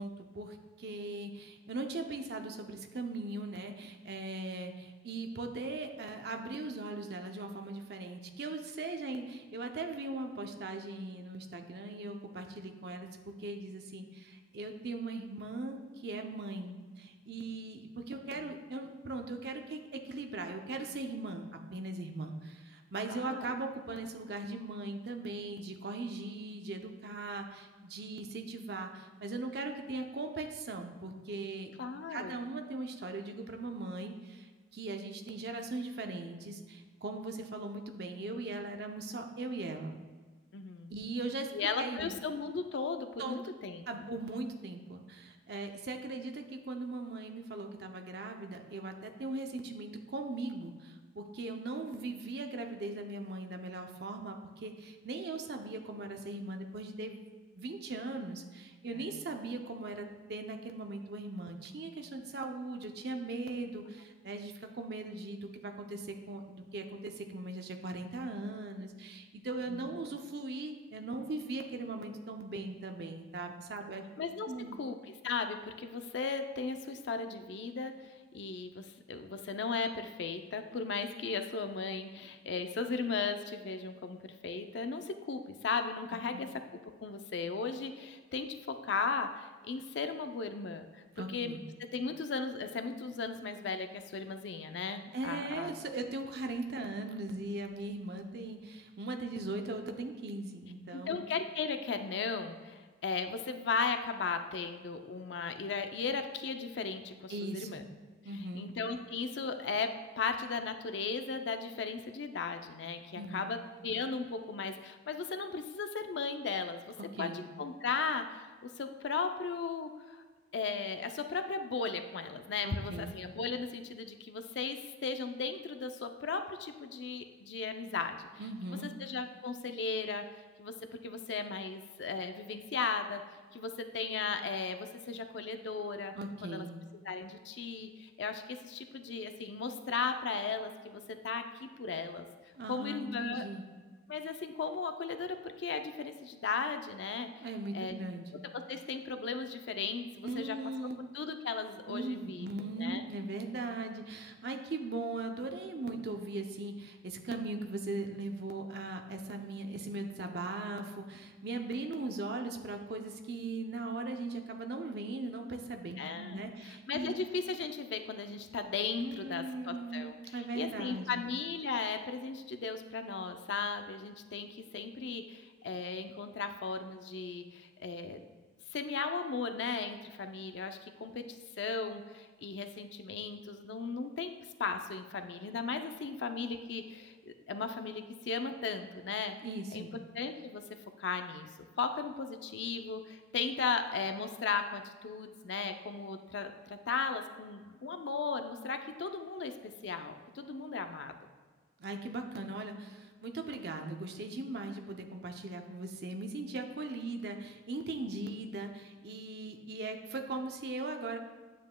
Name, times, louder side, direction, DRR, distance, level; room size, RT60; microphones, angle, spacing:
voice 1, 0.0-31.8 32.1-40.0 40.9-42.1 43.2-43.4 43.9-57.3 57.6-74.0 74.5-74.8 86.3-86.4 91.2-91.6 95.1-101.2 107.3-107.8 108.2-108.7 113.1-113.5 117.1-117.4 122.6-123.1 128.4-128.9 136.1-136.7 142.5-143.6 147.4-148.3 150.2-151.0 151.9-167.2 169.0-171.2 189.4-189.9 201.8-211.2, right 2 dB, 55° right, 4 dB, 0.5 m, -39 dB
voice 2, 23.1-23.5 31.8-32.4 40.5-40.9 41.5-44.1 59.0-59.1 69.7-69.9 74.2-74.5 74.8-75.0 75.2-77.9 78.3-86.5 86.7-90.9 91.3-91.6 91.9-95.7 100.9-107.8 108.5-120.2 120.5-128.3 128.7-130.2 130.6-130.7 131.0-133.2 133.5-136.1 136.4-136.6 137.1-142.2 142.7-143.4 144.1-147.4 147.7-148.0 148.7-150.6 151.1-152.5 152.8-153.0 166.0-178.2 178.7-184.3 184.6-189.4 189.7-189.9 190.1-190.6 191.0-201.1, left 5 dB, 70° left, 8 dB, 0.4 m, -36 dB
9.1 x 7.3 x 2.2 m, 1.4 s
head